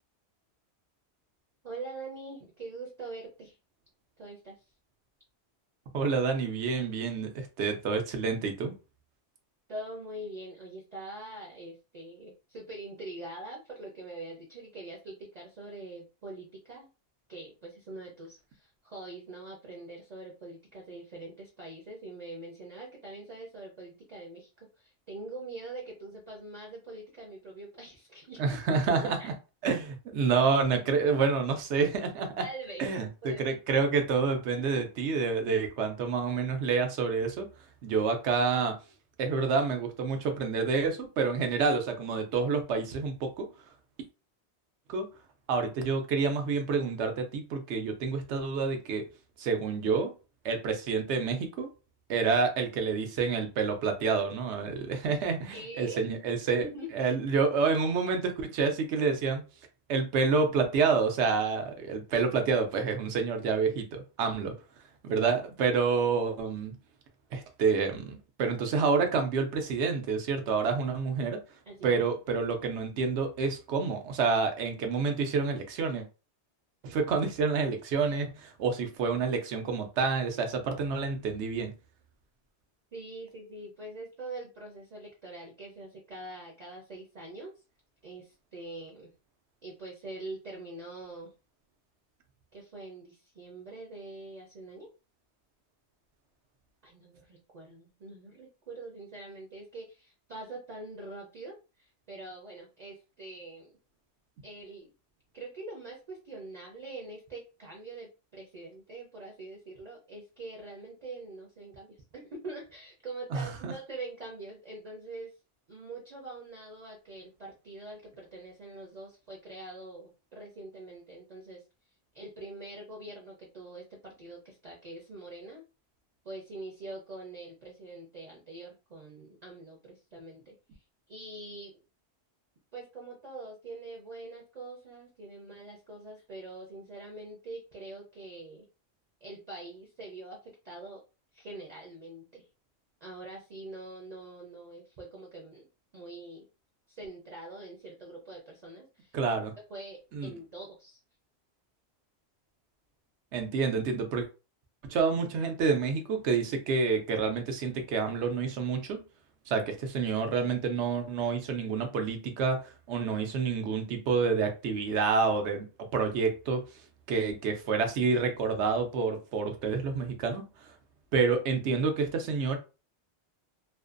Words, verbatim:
Hola Dani, qué gusto verte. ¿Cómo estás? Hola Dani, bien, bien, este, todo excelente. ¿Y tú? Todo muy bien. Oye, estaba este súper intrigada por lo que me habías dicho que querías platicar sobre política, que pues es uno de tus hobbies, ¿no? Aprender sobre políticas de diferentes países y me mencionabas que también sabes sobre política de México. Tengo miedo de que tú sepas más de política de mi propio país que yo. No, no creo, bueno, no sé. Tal vez, Yo puede cre- ser. creo que todo depende de ti, de, de cuánto más o menos leas sobre eso. Yo acá, es verdad, me gusta mucho aprender de eso, pero en general, o sea, como de todos los países un poco. Y ahorita yo quería más bien preguntarte a ti porque yo tengo esta duda de que, según yo, el presidente de México era el que le dicen el pelo plateado, ¿no? El, el ¿Qué? señor, el, se- el- yo en un momento escuché así que le decían el pelo plateado, o sea, el pelo plateado, pues es un señor ya viejito, AMLO, ¿verdad? Pero, um, este, pero entonces ahora cambió el presidente, ¿es cierto? Ahora es una mujer. Así es. Pero, pero lo que no entiendo es cómo, o sea, en qué momento hicieron elecciones. ¿Fue cuando hicieron las elecciones? ¿O si fue una elección como tal? O sea, esa parte no la entendí bien. Sí, sí, sí, pues esto del proceso electoral que se hace cada, cada seis años, este, y pues él terminó, ¿qué fue? En diciembre de hace un año. Ay, no lo recuerdo, no lo recuerdo sinceramente, es que pasa tan rápido, pero bueno, este, el, creo que lo más cuestionable en este cambio de presidente, por así decirlo, es que realmente no se ven cambios. Como tal, no se ven cambios. Entonces, mucho va unado a que el partido al que pertenecen los dos fue creado recientemente. Entonces, el primer gobierno que tuvo este partido que está, que es Morena, pues inició con el presidente anterior, con AMLO precisamente. Y pues como todos, tiene buenas cosas, tiene malas cosas, pero sinceramente creo que el país se vio afectado generalmente. Ahora sí, no, no, no fue como que muy centrado en cierto grupo de personas, Claro. fue Mm, en todos. entiendo, entiendo. Pero he escuchado mucha gente de México que dice que, que realmente siente que AMLO no hizo mucho. O sea, que este señor realmente no, no hizo ninguna política o no hizo ningún tipo de, de actividad o de o proyecto que, que fuera así recordado por, por ustedes los mexicanos. Pero entiendo que este señor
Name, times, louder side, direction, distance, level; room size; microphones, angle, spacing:
voice 1, 1.6-3.6 4.2-4.6 9.7-16.9 17.3-28.6 29.0-29.3 32.4-32.9 33.2-33.4 34.6-34.8 55.5-56.0 56.6-57.1 71.6-72.0 82.9-87.5 88.0-89.1 89.6-91.3 92.5-94.9 96.8-103.7 104.4-104.9 105.3-115.3 115.7-121.6 122.1-125.6 126.2-131.7 132.7-138.7 139.2-141.0 141.3-142.5 143.0-145.7 145.9-146.4 146.9-149.1 149.7-151.0, right 2 dB, 45° right, 0.6 m, -44 dB
voice 2, 5.9-8.7 28.4-29.3 29.6-32.4 32.8-37.5 37.8-38.8 39.2-43.5 44.9-45.1 45.5-49.0 49.4-50.1 50.4-51.7 52.1-56.7 56.9-59.5 59.9-64.6 65.0-66.8 67.3-71.4 71.8-76.1 76.8-81.7 113.3-113.7 149.1-149.5 150.1-150.3 153.3-154.3 154.8-159.0 159.5-162.6 162.9-165.7 165.9-166.6 167.1-170.7 171.1-172.6, right 5 dB, 85° right, 0.9 m, -28 dB
2.5 x 2.2 x 2.4 m
omnidirectional pair, 1.1 m